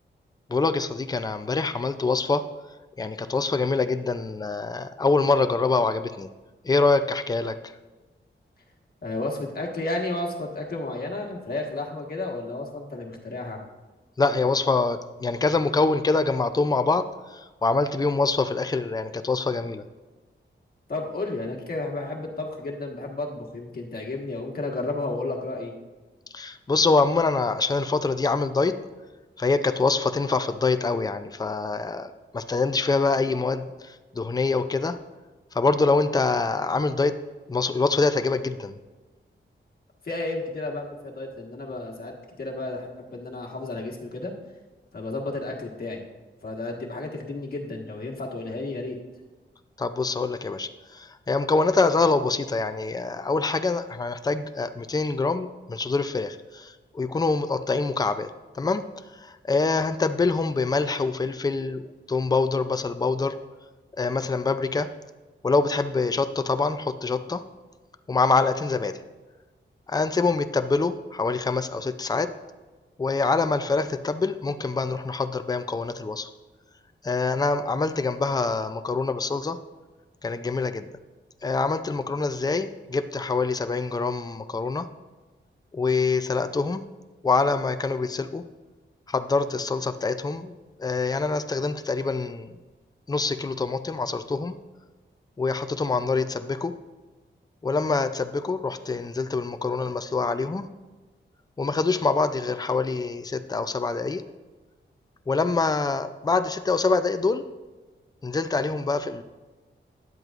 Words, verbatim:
بقولك يا صديقي، انا امبارح عملت وصفة. يعني كانت وصفة جميلة جدا، آه، اول مرة اجربها وعجبتني. ايه رأيك احكيها لك؟ آه، وصفة أكل يعني وصفة أكل معينة فراخ لحمة كده ولا وصفة أنت اللي مخترعها؟ لا، هي وصفة يعني كذا مكون كده جمعتهم مع بعض وعملت بيهم وصفة في الاخر. يعني كانت وصفة جميلة. طب قول لي، أنا كده بحب الطبخ جدا، بحب أطبخ، يمكن تعجبني أو ممكن أجربها وأقول لك رأيي. بص، هو عموما انا عشان الفترة دي عامل دايت، فهي كانت وصفة تنفع في الدايت قوي يعني. ف ما استخدمتش فيها بقى اي مواد دهنية وكده. فبرضه لو انت عامل دايت، الوصفة دي هتعجبك جدا. في أيام كتيرة بعمل فيها دايت، لأن أنا بقى ساعات كتيرة بقى بحب إن أنا أحافظ على جسمي وكده، فبظبط الأكل بتاعي. فده تبقى حاجة تخدمني جدا، لو ينفع تقولها لي يا ريت. طب بص اقول لك يا باشا، هي مكوناتها سهلة وبسيطة يعني. آه، أول حاجة احنا هنحتاج آه، مئتين جرام من صدور الفراخ، ويكونوا متقطعين مكعبات. تمام. آه، هنتبلهم بملح وفلفل، توم باودر، بصل باودر، آه، مثلا بابريكا. ولو بتحب شطة طبعا حط شطة، ومع معلقتين زبادي. هنسيبهم يتبلوا حوالي خمس أو ست ساعات. وعلى ما الفراخ تتبل ممكن بقى نروح نحضر بقى مكونات الوصفة. آه، أنا عملت جنبها مكرونة بالصلصة، كانت جميلة جدا. آه، عملت المكرونة ازاي؟ جبت حوالي سبعين جرام مكرونة وسلقتهم، وعلى ما كانوا بيتسلقوا حضرت الصلصة بتاعتهم. آه، يعني أنا استخدمت تقريبا نص كيلو طماطم عصرتهم وحطيتهم على النار يتسبكوا. ولما اتسبكوا رحت نزلت بالمكرونة المسلوقة عليهم، وما خدوش مع بعض غير حوالي ست أو سبع دقايق. ولما بعد ست أو سبع دقايق دول نزلت عليهم بقى في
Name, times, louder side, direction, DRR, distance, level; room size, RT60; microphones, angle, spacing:
voice 1, 0.5-2.4 3.0-6.3 6.6-7.5 14.2-19.8 26.3-28.7 29.4-34.9 35.5-37.1 37.5-38.8 49.8-58.3 58.5-58.8 59.2-63.4 64.0-64.9 65.4-67.4 68.1-68.9 69.9-72.3 73.0-76.3 77.0-79.6 80.2-80.9 81.4-84.9 85.7-86.8 87.2-88.4 89.1-92.5 93.1-94.5 95.4-96.7 97.6-100.7 101.6-104.2 105.3-107.5 108.2-109.2, left 3 dB, 20° left, 10 dB, 0.4 m, -25 dB
voice 2, 9.0-13.6 20.9-25.7 40.0-44.3 44.9-46.0 46.4-49.0, left 2 dB, 50° left, 0 dB, 1.5 m, -32 dB
10.5 x 7.8 x 2.5 m, 1.2 s
wide cardioid pair, 90°, 20 cm